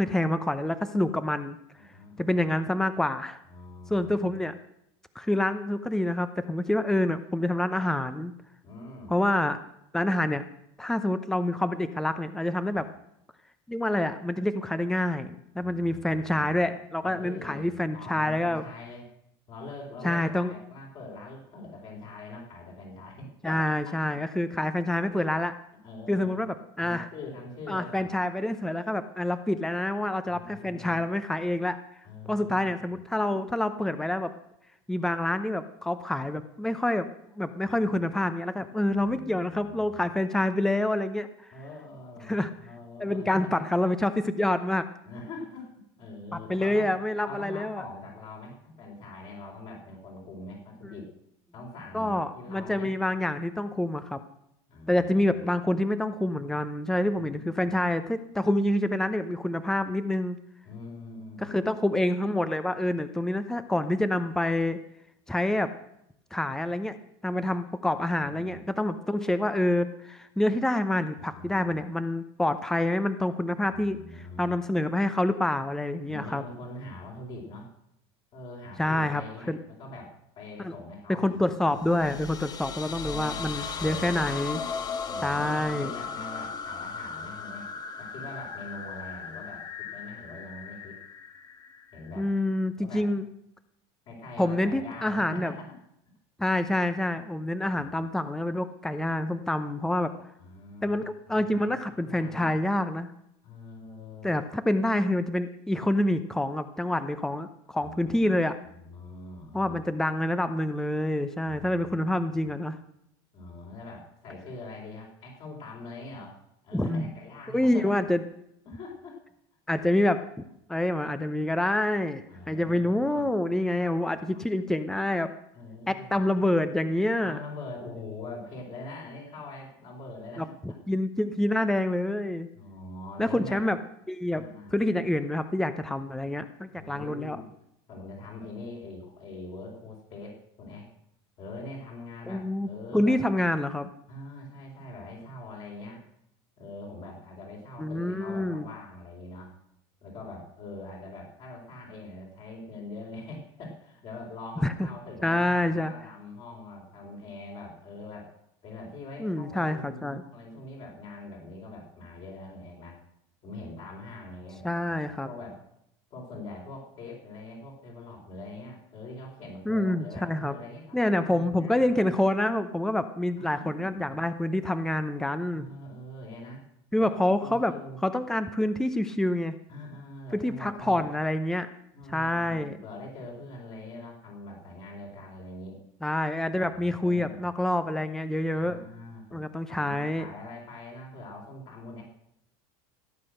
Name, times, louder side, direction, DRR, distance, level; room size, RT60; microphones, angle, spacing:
voice 1, 0.0-1.6 2.2-3.4 3.9-4.5 5.1-8.3 9.1-9.6 9.9-10.4 10.8-12.9 13.7-18.6 20.0-20.5 23.4-25.5 26.1-27.1 27.7-31.8 32.3-34.3 34.9-37.1 37.4-41.3 42.3-42.5 43.0-44.9 46.3-47.8 51.9-54.2 54.9-60.4 61.4-64.8 65.3-65.7 66.3-67.0 67.2-76.4 78.8-79.2 79.5-79.6 80.6-80.7 81.1-84.6 85.2-85.9 92.2-93.3 94.4-95.5 96.4-100.1 100.8-103.1 104.2-108.6 109.5-112.8 116.7-117.1 117.5-118.2 119.7-120.2 120.7-125.3 125.9-127.4 130.4-130.5 130.9-132.5 133.2-133.8 134.1-134.4 134.7-137.4 142.3-143.9 147.8-148.7 154.6-154.7 155.2-155.9 159.2-160.2 164.6-165.3 169.7-170.5 170.9-175.7 176.9-177.7 178.0-179.5 180.3-181.7 182.1-182.8 186.0-188.8 189.3-190.3, left 1 dB, 5° left, 10 dB, 0.8 m, -27 dB
voice 2, 1.7-2.3 3.5-4.4 8.6-9.1 12.7-12.8 15.6-16.6 17.0-19.1 19.5-24.0 25.1-25.2 25.8-26.4 26.8-28.1 30.3-31.0 32.0-32.7 33.3-33.4 37.6-37.8 38.9-40.0 41.5-43.6 45.0-45.7 46.0-47.0 47.3-51.1 51.5-52.9 54.7-55.4 57.1-57.7 60.6-61.7 68.2-68.7 71.2-71.8 73.7-74.6 76.1-77.7 78.3-81.6 81.9-82.1 82.9-84.3 85.1-91.0 91.9-92.3 92.8-93.1 94.1-95.8 97.6-98.0 100.4-102.5 103.4-104.3 107.8-108.3 108.8-109.8 111.4-112.5 113.3-116.4 116.6-118.0 118.6-119.2 119.8-119.9 122.3-123.3 123.7-124.4 125.5-126.3 127.2-130.8 132.5-133.6 134.3-134.8 136.7-137.5 137.9-140.9 141.4-143.2 144.1-146.0 146.6-149.6 150.0-158.3 158.6-163.0 163.4-165.6 166.1-172.0 173.4-174.2 175.5-176.7 177.0-178.0 179.7-181.1 181.9-185.8 186.6-187.5 188.6-192.0, left 2 dB, 50° left, -3 dB, 4.4 m, -43 dB
sound 1, 81.8-92.4, left 5 dB, 30° left, 1.4 m, -37 dB
16.5 x 8.5 x 6.5 m, 0.75 s
supercardioid pair, 120°, 14 cm